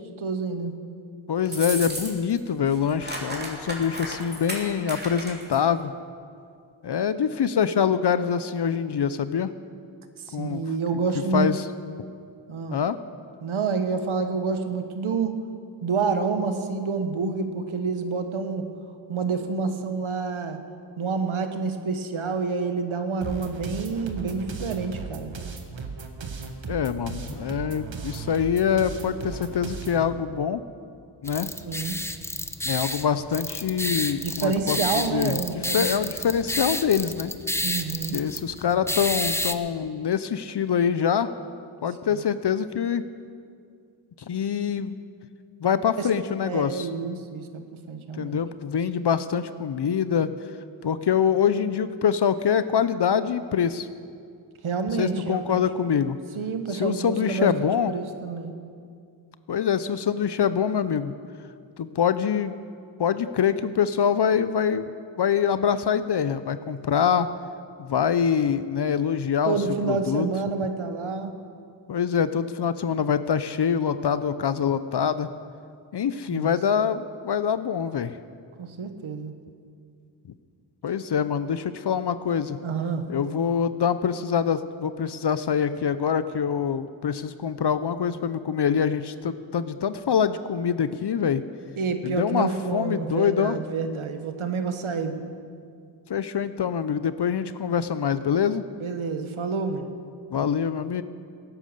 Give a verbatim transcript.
Gostoso ainda. Pois é, ele é bonito, velho, o lanche. É um sanduíche assim, bem apresentável. É difícil achar lugares assim hoje em dia, sabia? Com, Sim, eu gosto que faz... Ah. Hã? Não, eu ia falar que eu gosto muito do, do aroma assim do hambúrguer, porque eles botam uma defumação lá numa máquina especial e aí ele dá um aroma bem, bem diferente, cara. É, mano, é, isso aí é, pode ter certeza que é algo bom, né? Sim. É algo bastante... Diferencial, né? É o diferencial deles, né? Uhum. Porque se os caras estão tão nesse estilo aí já, pode ter certeza que, que vai pra frente o negócio. É, isso, isso vai pra frente. Entendeu? Vende bastante comida, porque hoje em dia o que o pessoal quer é qualidade e preço. Realmente. Não sei se tu concorda comigo. Sim, se o sanduíche é bom... Pois é, se o sanduíche é bom, meu amigo, tu pode, pode crer que o pessoal vai, vai, vai abraçar a ideia, vai comprar, vai, né, elogiar todo o seu produto. Todo final de semana vai estar tá lá. Pois é, todo final de semana vai estar tá cheio, lotado, casa lotada. Enfim, vai dar, vai dar bom, velho. Com certeza. Pois é, mano, deixa eu te falar uma coisa. Aham. Eu vou dar uma precisada, vou precisar sair aqui agora que eu preciso comprar alguma coisa pra me comer ali. A gente tá de tanto falar de comida aqui, velho. Deu uma fome doida, ó. Verdade, verdade. Eu também vou sair. Fechou então, meu amigo. Depois a gente conversa mais, beleza? Beleza, falou. Valeu, meu amigo.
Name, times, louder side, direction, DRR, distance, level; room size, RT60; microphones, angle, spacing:
voice 1, 0.2-0.7 10.3-11.5 12.5-12.8 13.4-15.4 15.8-18.7 19.1-20.6 21.0-25.3 31.6-32.0 34.2-36.1 37.6-38.2 46.0-46.1 46.4-47.6 47.9-48.4 54.6-55.6 56.4-58.5 69.5-71.3 76.3-76.5 78.6-79.3 82.6-83.0 91.8-95.2 98.8-99.8, right 4 dB, 80° right, 8 dB, 1.2 m, -28 dB
voice 2, 1.3-5.9 6.8-9.5 10.3-10.6 11.3-11.7 12.7-13.0 26.7-30.6 31.2-31.5 32.6-37.3 38.1-41.3 41.8-43.0 44.3-45.0 45.6-46.9 48.2-50.3 50.8-53.9 54.9-56.2 56.7-57.9 59.5-61.1 61.8-62.6 63.0-64.9 65.2-67.3 67.8-69.6 69.8-70.3 71.9-75.3 75.9-78.2 80.8-82.6 83.1-91.4 92.0-93.6 96.1-98.6 100.3-101.0, left 7 dB, 55° left, 13 dB, 0.7 m, -25 dB
sound 1, 1.5-2.4 2.7-5.6, right 1 dB, 20° right, 3.1 m, -34 dB
sound 2, 23.2-30.0, right 5 dB, 65° right, 1.5 m, -36 dB
sound 3, 31.3-39.5, left 1 dB, 5° left, 0.7 m, -30 dB
16.5 x 9.3 x 6.7 m, 2.3 s
cardioid pair, 50°, 48 cm